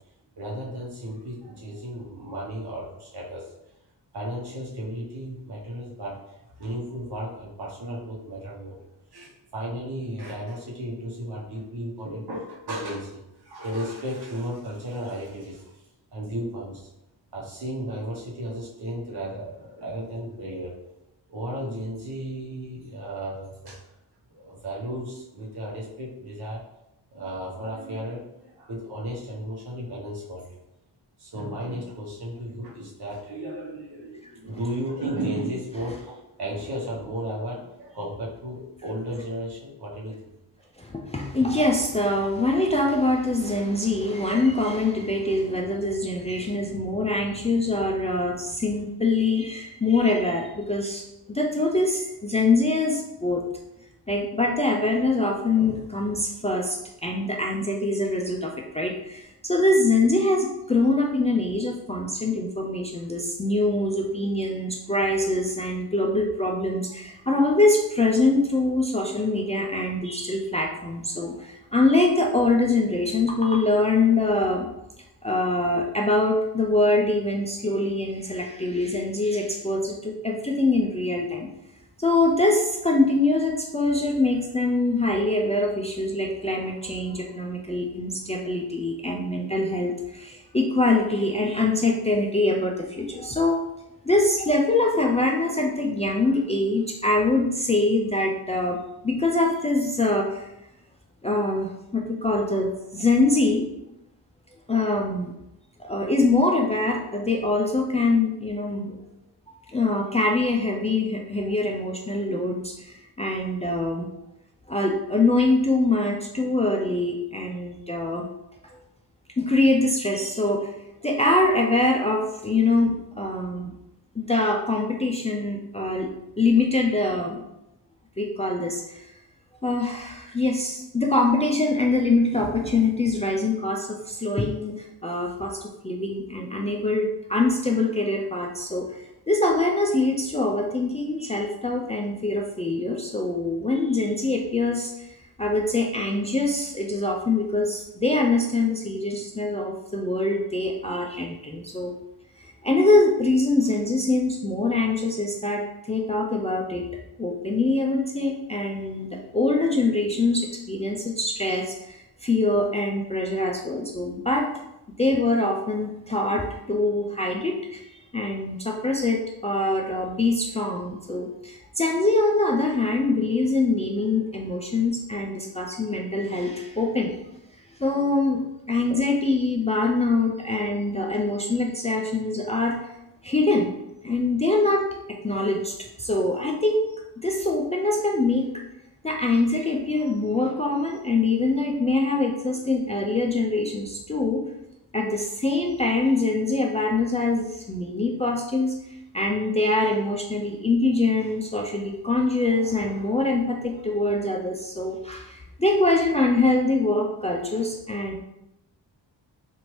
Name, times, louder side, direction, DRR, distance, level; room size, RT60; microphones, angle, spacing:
voice 1, 0.4-3.5 4.1-8.8 9.1-15.7 16.1-16.9 17.3-20.7 21.3-23.9 24.3-26.6 27.1-30.6 31.2-40.1, equal, 60° right, -3 dB, 1.1 m, -34 dB
voice 2, 40.8-53.5 54.1-74.7 75.2-81.5 82.0-93.6 94.0-100.5 101.2-103.6 104.7-105.4 105.8-109.0 109.7-114.1 114.7-118.3 119.4-120.7 121.0-123.7 124.2-126.1 126.4-127.4 128.2-129.1 129.6-135.6 135.8-151.9 152.6-156.8 157.2-164.5 165.0-177.2 177.8-178.4 178.7-182.9 183.2-183.7 184.0-184.9 185.2-186.8 187.2-188.6 189.0-194.4 194.9-198.7 199.1-208.2, left 2 dB, 15° left, -1 dB, 0.3 m, -24 dB
2.8 x 2.6 x 3.1 m, 0.87 s
cardioid pair, 60°, 44 cm